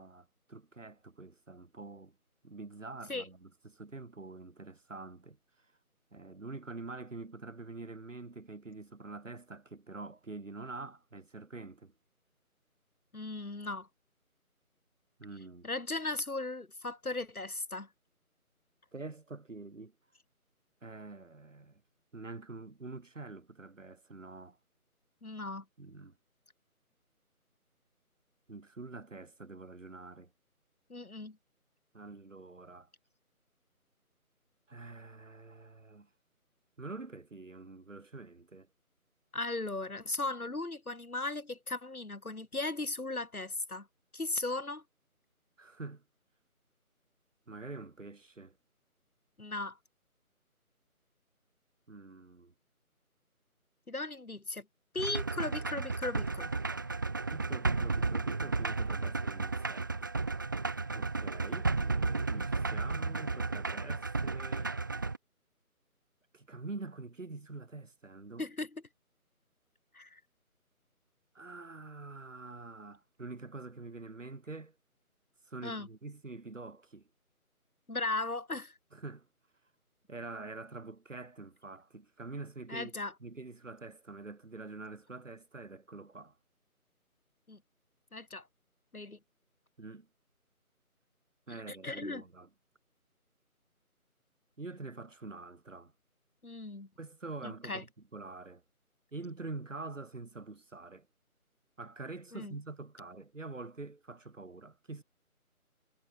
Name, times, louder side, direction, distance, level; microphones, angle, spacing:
voice 1, 0.0-2.1 2.4-5.4 6.1-11.9 15.2-15.7 18.9-19.9 20.8-21.8 22.1-24.6 25.8-26.1 28.5-30.3 31.9-32.9 34.7-36.1 36.8-38.7 45.6-46.0 47.5-48.6 51.9-52.5 55.3-55.4 57.3-60.1 60.9-64.7 66.3-68.4 71.3-74.7 75.5-77.0 78.9-79.3 80.1-82.9 83.2-86.4 89.8-90.1 91.5-92.5 94.6-95.9 97.0-98.6 99.1-101.1 101.8-105.0, right 3 dB, 55° right, 4.5 m, -46 dB
voice 2, 13.1-13.9 15.6-17.9 25.2-25.6 30.9-31.4 39.3-43.9 44.1-44.8 49.4-49.8 53.9-54.6 54.9-56.6 68.4-68.8 69.9-70.2 75.6-75.9 77.9-78.8 82.7-83.1 87.5-87.6 88.1-88.5 88.9-89.2 91.5-92.2 96.4-96.9 97.4-97.8 102.3-102.5, left 2 dB, 75° left, 4.2 m, -37 dB
Loop - Close Quarters, 55.0-65.2, right 3 dB, 15° right, 1.4 m, -33 dB
figure-of-eight pair, 160°, 44 cm